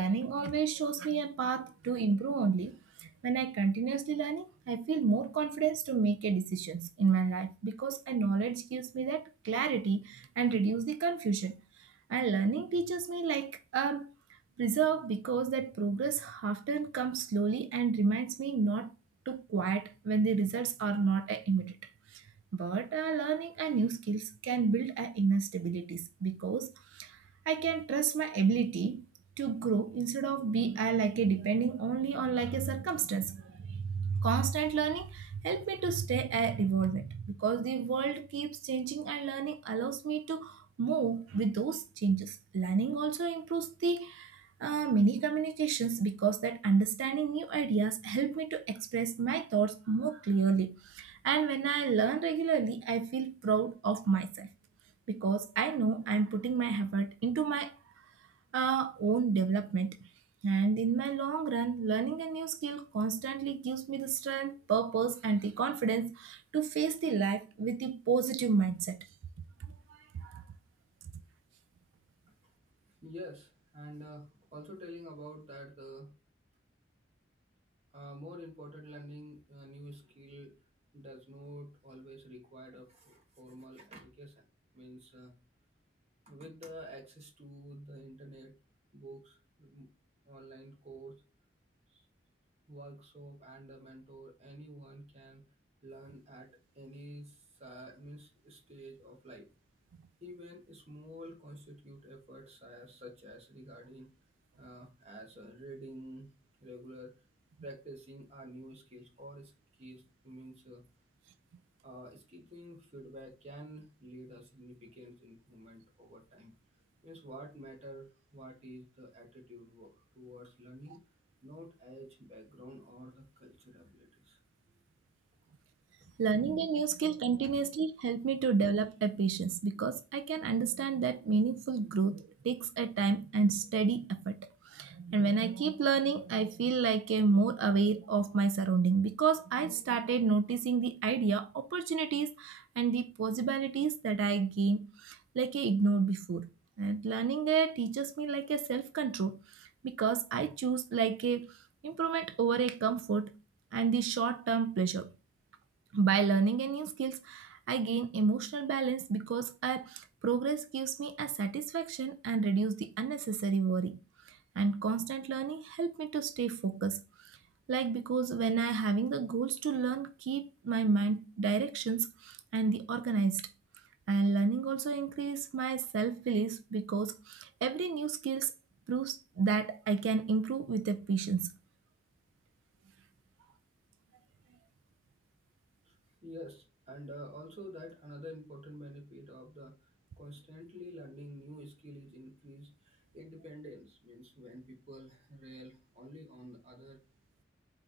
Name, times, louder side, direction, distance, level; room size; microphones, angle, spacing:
voice 1, 0.0-14.1 14.6-18.9 19.3-21.8 22.1-22.2 22.5-27.2 27.5-29.0 29.4-54.5 55.1-57.8 58.5-60.0 60.4-69.1 69.9-70.4 126.2-146.5 146.8-151.6 151.8-153.3 153.7-155.1 155.9-164.0 164.3-167.4 167.7-173.4 174.1-178.5 178.9-181.5, right 5 dB, 90° right, 0.3 m, -31 dB
voice 2, 73.0-76.1 77.9-80.6 80.9-84.5 84.7-85.3 86.3-88.5 88.9-89.9 90.2-91.2 91.9-92.1 92.7-95.4 95.8-99.5 100.2-104.1 104.6-106.3 106.6-107.1 107.6-109.5 109.8-110.8 111.8-116.5 117.0-121.0 121.4-124.4 126.0-126.1 127.4-127.5 185.8-189.7 190.2-197.0, equal, 35° right, 1.2 m, -49 dB
4.4 x 3.6 x 2.6 m
head